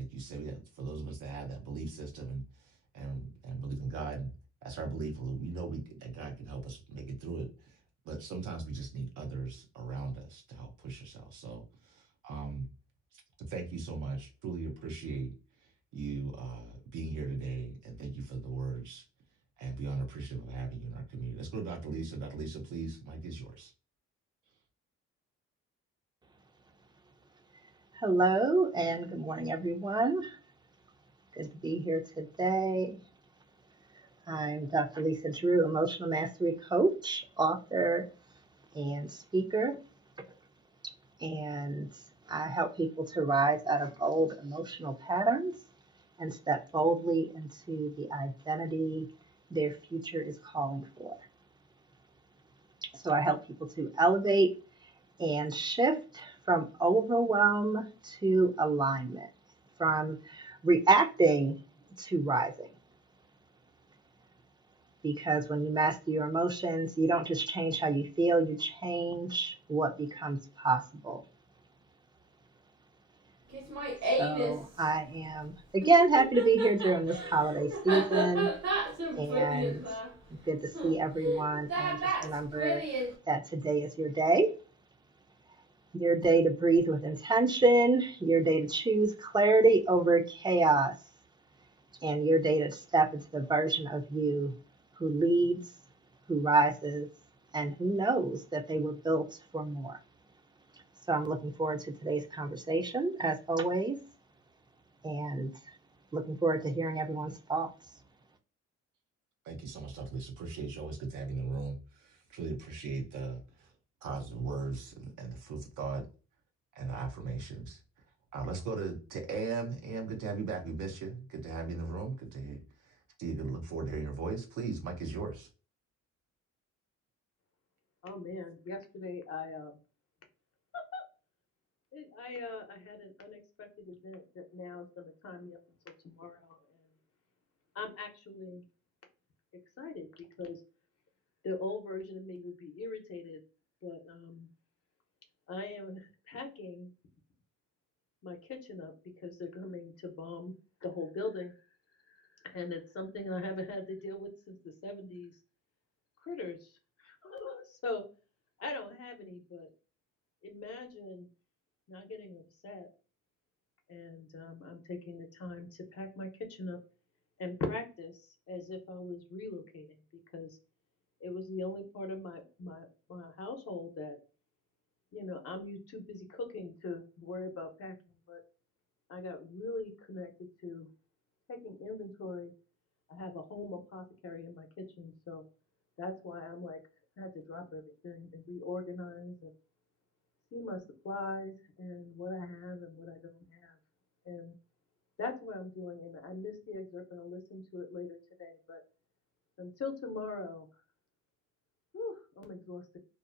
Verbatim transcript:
Like you said, that for those of us that have that belief system and and, and believe in God, that's our belief. We know we, that God can help us make it through it. But sometimes we just need others around us to help push ourselves. So um, thank you so much. Truly appreciate you uh, being here today. And thank you for the words. And beyond appreciative of having you in our community. Let's go to Doctor Lisa. Doctor Lisa, please, mic is yours. Hello, and good morning, everyone. Good to be here today. I'm Doctor Lisa Drew, Emotional Mastery Coach, author, and speaker. And I help people to rise out of old emotional patterns and step boldly into the identity their future is calling for. So I help people to elevate and shift from overwhelm to alignment, from reacting to rising. Because when you master your emotions, you don't just change how you feel, you change what becomes possible. My so I am, again, happy to be here during this holiday season. And good to see everyone. That, and just remember brilliant. that today is your day. Your day to breathe with intention. Your day to choose clarity over chaos. And your day to step into the version of you who leads, who rises, and who knows that they were built for more. So I'm looking forward to today's conversation, as always, and looking forward to hearing everyone's thoughts. Thank you so much, Doctor Lisa. Appreciate you. Always good to have you in the room. Truly appreciate the positive words and, and the food for thought and the affirmations. Uh, let's go to, to A M. A M, good to have you back. We missed you. Good to have you in the room. Good to hear, see you. Good to look forward to hearing your voice. Please, mic is yours. Oh, man. Yesterday, I... Uh... It, I uh, I had an unexpected event that now is going to time me up until tomorrow, and I'm actually excited because the old version of me would be irritated, but um, I am packing my kitchen up because they're coming to bomb the whole building, and it's something I haven't had to deal with since the seventies, critters. So I don't have any, but imagine not getting upset, and um, I'm taking the time to pack my kitchen up and practice as if I was relocating, because it was the only part of my, my, my household that, you know, I'm used too busy cooking to worry about packing, but I got really connected to taking inventory. I have a home apothecary in my kitchen, so that's why I'm like, I had to drop everything and reorganize and see my supplies and what I have and what I don't have. And that's what I'm doing. And I missed the excerpt, and I'll listen to it later today. But until tomorrow, whew, I'm exhausted.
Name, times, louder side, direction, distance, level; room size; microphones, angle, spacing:
voice 1, 0.0-4.3 4.6-7.7 8.1-12.7 13.1-15.3 15.9-19.0 19.6-23.7 109.4-113.7 114.0-116.1 116.7-117.8 118.3-125.5, right 4 dB, 85° right, 0.7 m, -38 dB
voice 2, 27.9-30.4 31.3-32.9 34.3-38.0 38.7-39.8 41.2-41.9 42.3-45.5 46.2-49.1 49.5-51.2 52.9-53.4 53.8-54.5 55.2-59.3 59.8-61.6 62.0-62.7 65.0-71.2 74.2-78.5 79.2-79.8 80.4-82.8 83.3-84.5 85.9-90.9 92.0-94.5 95.0-95.6 96.3-97.1 97.5-99.2 99.5-100.0 101.1-104.0 105.0-105.5 106.1-107.7, right 3 dB, 15° right, 0.5 m, -28 dB
Laughter, 73.5-74.6 75.8-83.1, right 2 dB, 60° right, 0.9 m, -32 dB
voice 3, 128.0-129.8 130.7-131.0 131.9-135.6 136.0-136.8 137.7-138.6 139.8-140.6 141.4-143.4 143.8-144.5 145.5-146.9 148.2-148.9 149.2-150.5 150.8-151.5 152.1-155.4 156.2-158.0 158.6-159.7 160.4-161.3 161.9-162.9 163.9-166.8 167.4-169.9 170.3-170.6 171.2-174.2 175.1-178.4 179.1-180.3 180.6-180.9 181.5-182.5 183.1-185.4 186.0-186.8 187.2-189.5 190.5-193.8 194.2-194.5 195.2-198.8 199.6-200.7 201.9-203.0, left 3 dB, 50° left, 0.8 m, -42 dB
2.7 x 2.0 x 2.5 m
cardioid pair, 90°, 30 cm